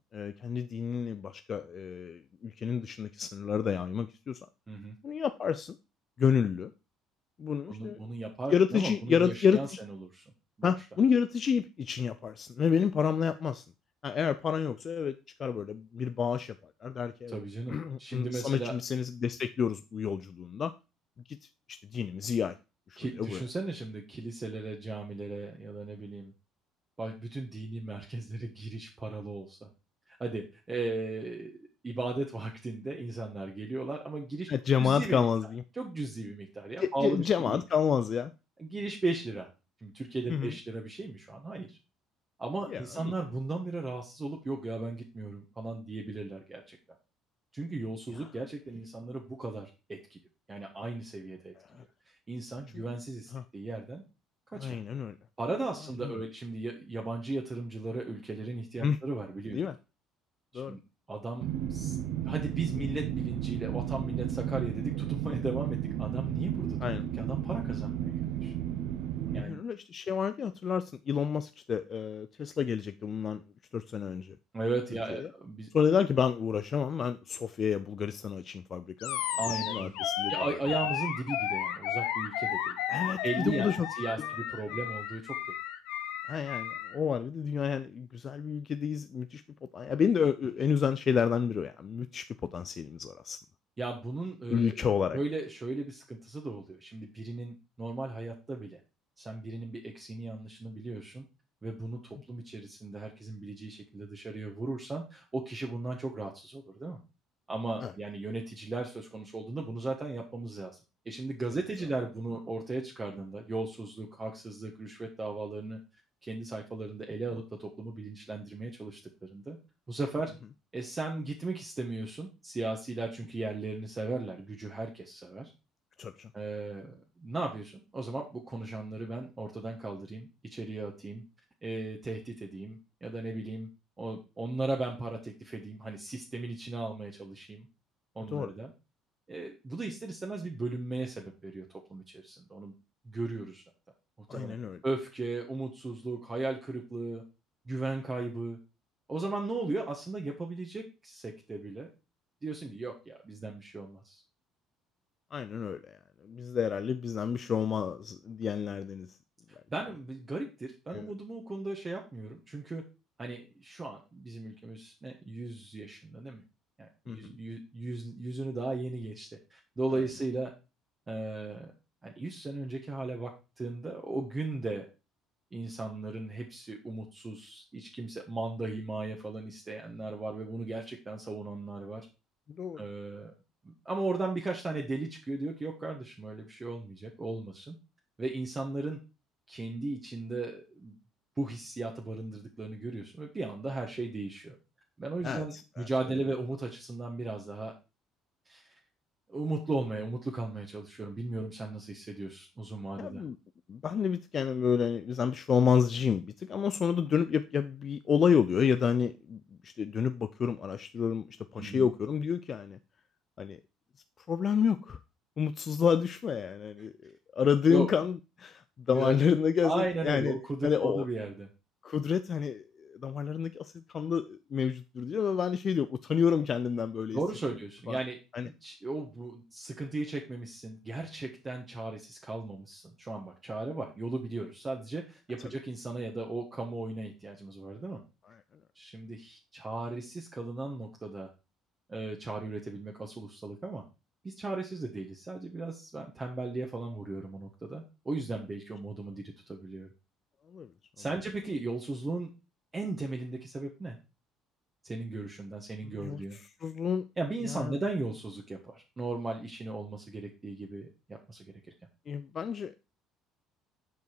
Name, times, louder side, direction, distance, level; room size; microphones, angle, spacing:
voice 1, 0.0-4.4 5.0-5.8 6.2-6.7 7.4-8.0 8.5-9.8 10.6-13.6 14.0-16.6 16.8-17.4 17.7-20.7 21.3-22.6 22.9-23.4 34.5-35.6 36.8-38.3 40.3-40.5 42.7-43.1 51.7-51.8 52.7-52.8 53.3-53.4 54.6-55.2 56.0-56.1 58.8-59.0 59.5-59.7 60.5-60.8 66.8-67.0 69.3-73.4 73.7-74.4 75.2-75.3 75.7-79.2 79.7-80.5 82.9-83.9 84.2-84.3 86.3-89.4 89.7-92.3 92.5-93.4 94.5-95.2 107.8-107.9 126.0-126.3 138.3-138.5 144.3-144.8 155.3-156.0 156.2-159.1 160.9-161.1 167.1-167.2 182.5-182.8 195.2-195.9 203.0-203.4 203.7-212.8 213.4-213.6 214.3-215.0 215.4-220.4 220.6-221.0 221.8-227.2 227.9-228.0 228.3-228.5 250.5-250.7 256.0-257.1 257.5-257.7 262.1-262.7, left 7 dB, 45° left, 0.4 m, -30 dB
voice 2, 7.7-10.2 10.6-10.7 17.3-18.7 23.0-26.3 27.0-29.6 30.1-34.5 34.8-35.3 35.8-37.6 38.6-39.5 39.8-41.8 42.4-46.8 47.5-50.2 50.5-51.5 52.1-54.0 54.5-54.8 55.4-59.6 60.5-60.8 61.1-66.8 67.2-68.5 69.3-69.6 74.5-75.7 79.4-80.0 80.3-82.8 83.2-85.5 93.8-94.8 95.1-98.8 99.2-101.2 101.6-107.0 107.5-110.8 111.0-115.8 116.2-119.6 119.9-120.3 120.7-125.5 126.3-131.2 131.6-133.7 134.0-137.7 138.1-138.7 139.3-142.7 143.0-143.6 144.3-144.5 144.8-147.2 147.7-148.6 149.1-151.9 152.4-154.2 159.7-162.8 163.2-166.4 166.8-170.5 171.1-171.7 172.0-174.9 175.5-182.1 182.7-183.3 183.6-187.8 188.2-189.0 189.5-191.0 191.4-194.6 195.0-197.7 198.5-198.7 199.3-203.2 211.6-211.9 217.7-217.9 218.9-219.1 219.6-221.5 227.1-238.0 238.7-241.3 241.9-243.8 244.2-249.9 251.0-252.3 252.7-254.0 254.8-256.4 257.2-261.5, right 2 dB, 25° right, 1.4 m, -37 dB
sound 1, 61.4-69.4, right 11 dB, 70° right, 0.8 m, -33 dB
Animal, 79.0-87.0, left 11 dB, 80° left, 0.7 m, -33 dB
8.1 x 4.7 x 4.5 m
supercardioid pair, 80°, 0 cm